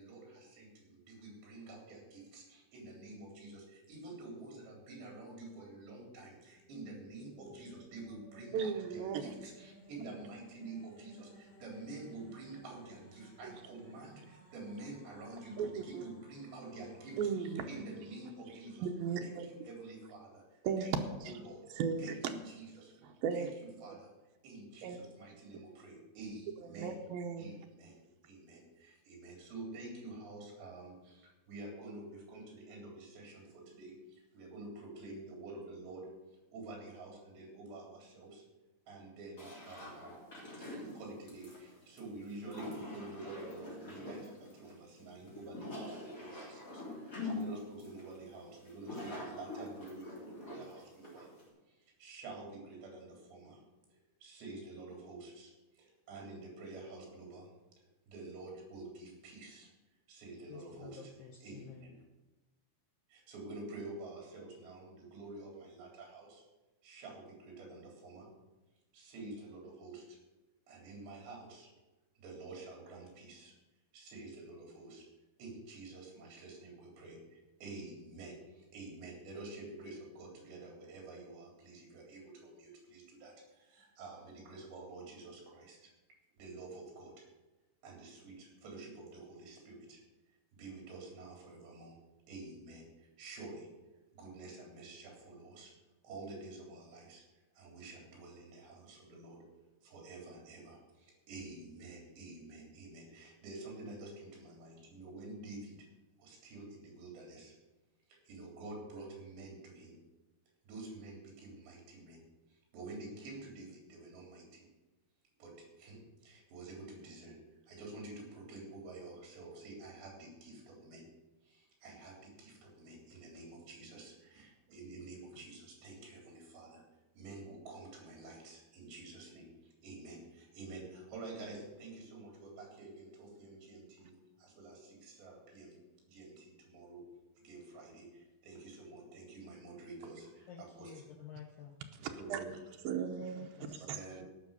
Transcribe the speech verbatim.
The Lord has said to you, they will bring out their gifts in the name of Jesus. Even the ones that have been around you for a long time, in the name of Jesus, they will bring out their gifts in the mighty name of Jesus. The men will bring out their gifts. I command the men around you to begin to bring out their gifts in the name of Jesus. Thank you, Heavenly Father. Thank you, Lord. Thank you, Jesus. Thank you, Father. In Jesus' mighty name we pray. Amen. Amen. Amen. Amen. So thank you, house. Um, we are going to, we've come to the end of the session for today. We are going to proclaim the word of the Lord over the house and then over ourselves, and then uh, call it a day. So we usually proclaim the word of the Lord. Leviticus thirty-one verse nine over the house. So we're not proclaim over the house. We're going to say the latter glory of the house shall be greater than the former, says the Lord of hosts. And in the prayer house global, the Lord will give peace, says the Lord of hosts. Amen. So we're going to pray over ourselves now. The glory of my latter house shall be greater than the former, says the Lord of hosts. And in my house, the Lord shall grant peace, says the Lord of hosts. In Jesus' matchless name we pray. Amen. Amen. Let us share the grace of God together wherever you are. Please, if you are able to unmute, please do that. Uh, may the grace of our Lord Jesus Christ, the love of God, and the sweet fellowship of the Holy Spirit be with us now forevermore. Amen. Surely, goodness and mercy shall follow us all the days of our lives, and we shall dwell in the house of the Lord forever and ever. Amen. Amen. Amen. There's something that just came to my mind. You know, when David was still in the wilderness, you know, God brought men to him. Those men became mighty men. But when they came to David, they were not mighty. But he was able to discern. I just want you to proclaim over yourself. Say, I have the gift of men. I have the gift of men in the name of Jesus. In the name of Jesus. Thank you, Heavenly Father. Men will come to my light in Jesus' name. Amen. Amen. All right, guys. Thank you so much. We're back here again, twelve p.m. G M T, as well as six p.m. G M T tomorrow, again Friday. Thank you so much. Thank you, my moderators. Thank you, Michael.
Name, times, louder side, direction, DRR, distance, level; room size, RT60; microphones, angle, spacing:
voice 1, 0.0-18.8 19.2-20.9 21.2-21.6 22.0-24.1 24.4-27.0 27.4-36.1 36.5-38.4 38.9-40.2 40.6-51.3 51.7-53.6 54.2-57.5 58.1-59.7 60.1-61.1 61.4-62.0 63.1-66.4 66.8-68.3 68.9-70.2 70.7-71.7 72.2-73.5 73.9-75.1 75.4-85.9 86.4-87.3 87.8-90.0 90.5-92.0 92.3-93.7 94.1-95.7 96.0-97.2 97.5-99.4 99.8-105.9 106.2-107.5 108.2-110.0 110.6-112.2 112.5-114.7 115.4-117.4 117.7-121.0 121.4-126.8 127.2-129.5 129.8-134.1 134.4-135.8 136.1-137.0 137.4-141.0 142.0-142.5 143.8-144.2, right 2 dB, 65° right, -1 dB, 5.8 m, -49 dB
sound 1, 6.4-19.5, right 1 dB, 65° left, 5.8 m, -59 dB
voice 2, 8.5-9.2 15.6-16.0 17.2-17.7 18.8-19.5 20.6-20.9 21.2-21.3 21.8-22.1 23.0-23.5 23.9-24.0 24.8-25.0 26.7-27.6 142.3-142.4 142.8-144.0, right 6 dB, 80° right, 4 dB, 2.1 m, -36 dB
sound 2, 39.4-51.5, left 2 dB, 20° left, 2.9 m, -45 dB
voice 3, 60.5-61.9 140.5-141.8 143.4-143.9, left 7 dB, 90° left, 3 dB, 1.9 m, -51 dB
17.0 x 6.2 x 6.7 m, 1.1 s
omnidirectional pair, 5.4 m